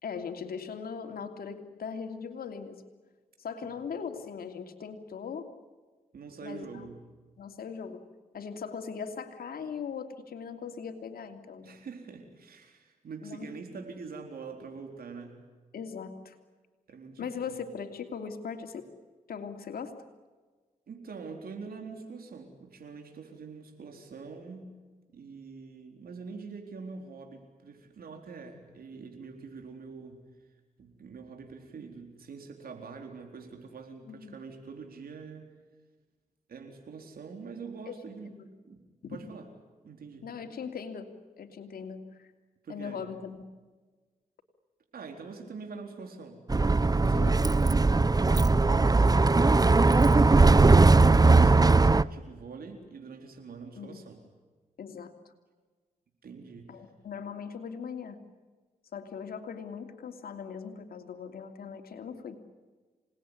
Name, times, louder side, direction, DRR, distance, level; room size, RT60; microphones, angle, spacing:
voice 1, 0.0-2.8 3.4-5.5 6.4-6.9 7.4-8.0 8.3-11.8 13.2-13.5 15.7-16.4 17.2-18.9 19.3-19.9 34.1-34.4 37.9-38.0 38.3-38.5 39.0-39.2 40.2-41.1 41.4-42.3 42.7-43.4 47.1-47.4 53.8-54.0 54.8-55.1 56.7-58.2 58.9-62.4, left 6 dB, 90° left, 6 dB, 2.8 m, -39 dB
voice 2, 6.1-7.1 11.6-15.4 16.9-17.6 20.9-24.8 25.1-30.3 30.8-35.5 36.5-38.3 38.6-38.8 39.1-39.5 39.8-40.3 42.6-43.1 44.9-46.5 48.1-49.0 49.7-54.2 56.2-56.9, right 5 dB, 80° right, 3 dB, 4.1 m, -44 dB
Bus, 46.5-52.0, right 3 dB, 25° right, 0.8 m, -19 dB
27.5 x 20.0 x 10.0 m, 1.3 s
cardioid pair, 55°, 15 cm